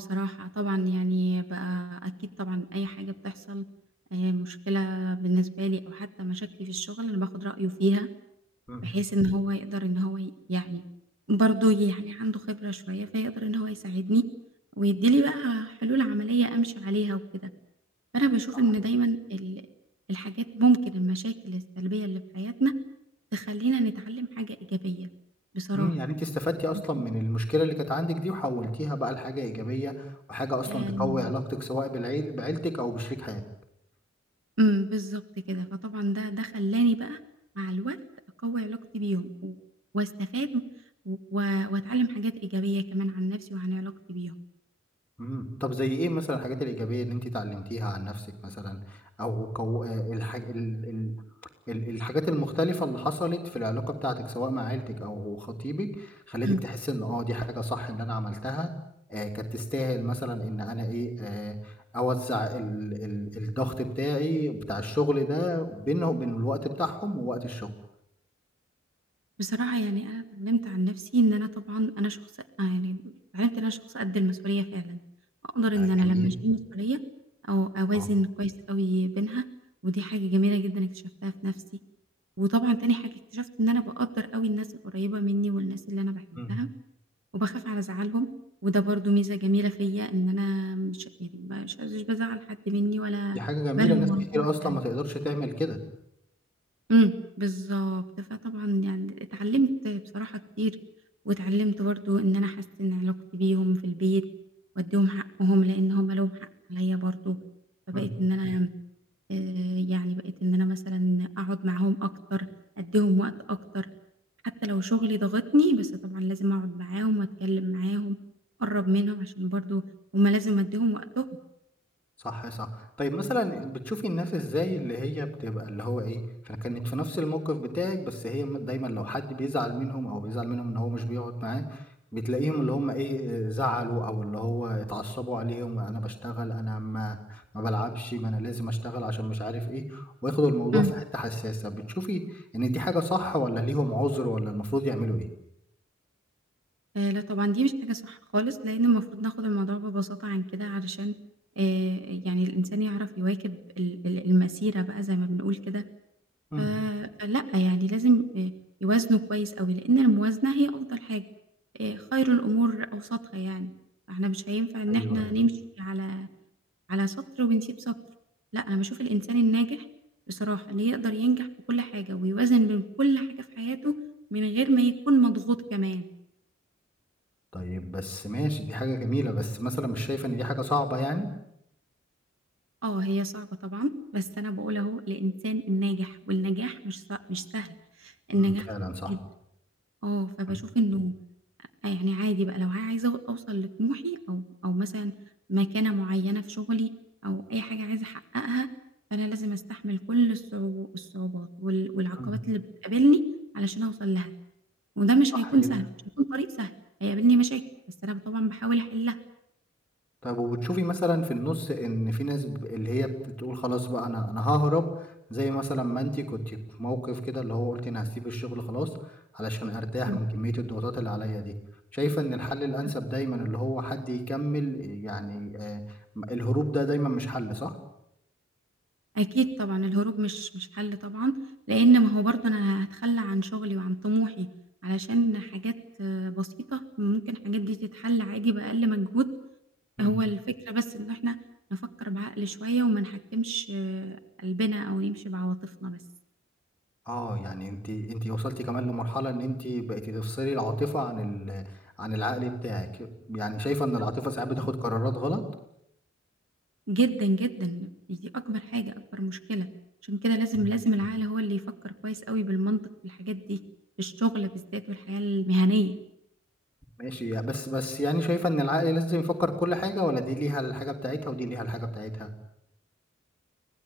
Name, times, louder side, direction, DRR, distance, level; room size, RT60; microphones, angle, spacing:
voice 1, 0.0-2.1 2.4-3.6 4.1-8.1 8.8-10.8 11.3-14.2 14.8-17.5 18.1-19.6 20.1-22.8 23.3-25.1 25.5-25.9 30.7-31.3 34.6-35.2 35.5-37.2 37.5-38.0 38.4-39.5 39.9-40.6 41.0-44.3 56.4-56.6 69.4-72.2 72.6-75.0 75.5-77.0 77.5-79.5 79.8-80.9 81.2-81.5 82.4-86.7 87.3-88.3 88.6-93.4 93.7-94.8 96.9-98.0 98.3-100.7 101.2-104.2 104.7-106.3 106.7-107.4 107.9-108.7 109.3-112.5 112.8-113.9 114.4-118.2 118.6-119.8 120.1-121.3 140.7-140.9 146.9-151.2 151.6-155.8 156.6-158.5 158.8-161.2 161.8-163.7 164.1-165.5 165.8-166.3 166.9-167.9 168.5-169.8 170.3-174.0 174.3-176.1 182.8-187.7 188.3-188.7 189.0-189.2 190.0-191.1 191.8-195.1 195.5-196.9 197.2-198.7 199.1-203.2 203.5-204.3 205.0-205.9 206.2-206.7 207.0-207.6 208.0-209.2 220.1-220.2 229.1-231.4 231.7-234.5 234.8-239.3 240.0-241.4 241.7-246.0 256.9-259.7 260.1-263.6 264.0-266.0, right 1 dB, 85° right, 10 dB, 1.8 m, -27 dB
voice 2, 25.7-33.4 45.2-51.1 51.7-58.7 59.1-67.7 75.7-76.3 77.9-78.1 86.3-86.6 93.3-94.1 94.3-95.8 107.9-108.1 122.2-126.2 126.4-131.8 132.1-145.3 156.5-156.7 164.9-165.3 177.5-181.3 188.3-189.1 190.5-190.6 202.2-202.3 205.6-205.7 210.2-214.9 215.3-218.9 219.3-221.5 221.9-225.8 226.1-227.8 240.0-240.1 247.1-251.6 252.0-255.4 260.5-260.6 267.0-272.3, equal, 5° left, 1 dB, 3.3 m, -30 dB
24.5 x 18.5 x 9.5 m, 0.76 s
head